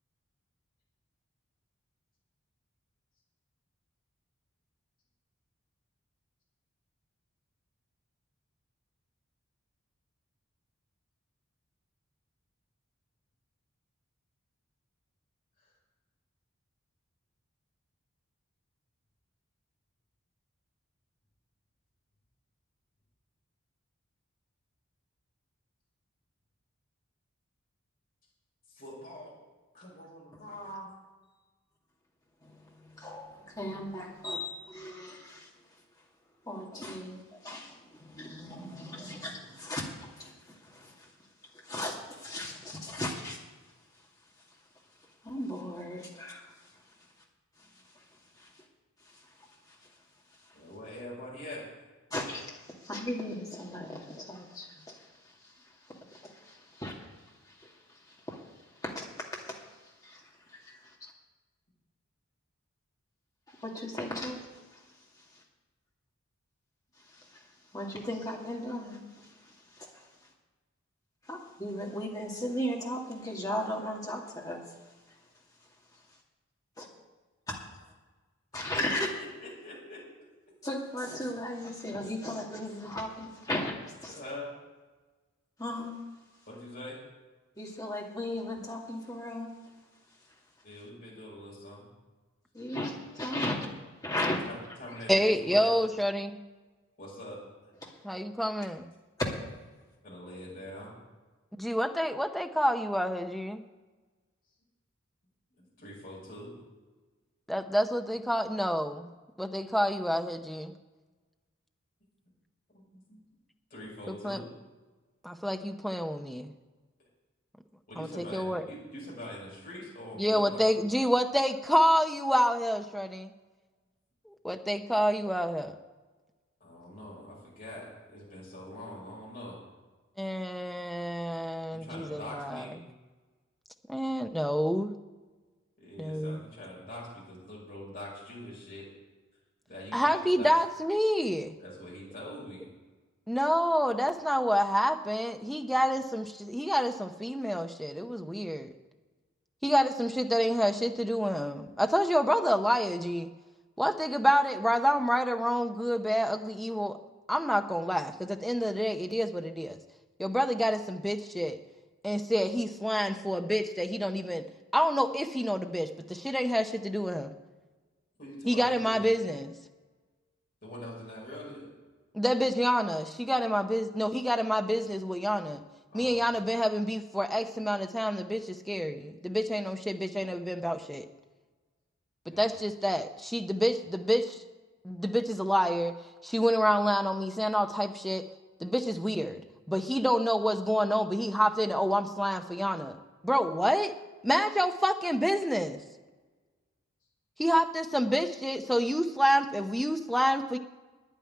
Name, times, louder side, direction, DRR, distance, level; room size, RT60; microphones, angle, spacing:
voice 1, 28.7-29.4 29.7-30.9 50.5-51.7 78.5-78.7 79.2-80.0 84.1-84.5 86.5-87.0 90.6-91.9 94.5-95.8 97.0-97.4 100.0-100.9 105.6-106.5 112.7-112.8 113.7-114.5 117.9-120.7 126.6-129.6 131.7-132.7 135.8-138.9 139.7-140.5 141.6-142.7 168.2-169.0 170.6-171.7 175.9-176.3 182.3-182.6, left 1 dB, 40° left, -5 dB, 5.9 m, -44 dB
voice 2, 32.4-35.5 36.4-41.1 41.6-43.4 45.2-46.7 48.0-48.1 48.4-48.6 49.1-49.8 52.1-55.5 55.8-58.4 58.8-59.6 63.5-64.5 67.1-67.4 67.7-69.9 71.3-74.7 76.8-76.9 77.5-77.6 78.5-79.1 80.6-84.2 85.6-86.0 87.6-89.5 92.5-93.8 94.0-94.5 94.9-95.0 97.8-97.9, left 1 dB, 15° left, -2 dB, 2.2 m, -37 dB
voice 3, 95.1-96.4 98.0-98.9 101.6-103.6 107.5-109.1 109.4-110.7 114.1-114.4 115.2-116.5 118.0-118.7 120.2-123.3 124.3-125.7 130.2-132.7 133.9-134.9 136.0-136.4 139.9-141.6 143.3-148.7 149.6-153.3 153.8-157.0 157.3-159.8 160.2-161.6 162.0-164.4 164.7-167.3 168.5-169.5 172.1-175.6 175.9-181.1 182.4-184.4 184.8-185.9 186.2-188.2 188.6-189.4 189.7-193.0 193.2-193.9 194.2-195.8 197.4-200.6, equal, ahead, 5 dB, 0.6 m, -28 dB
9.9 x 9.2 x 9.7 m, 1.2 s
head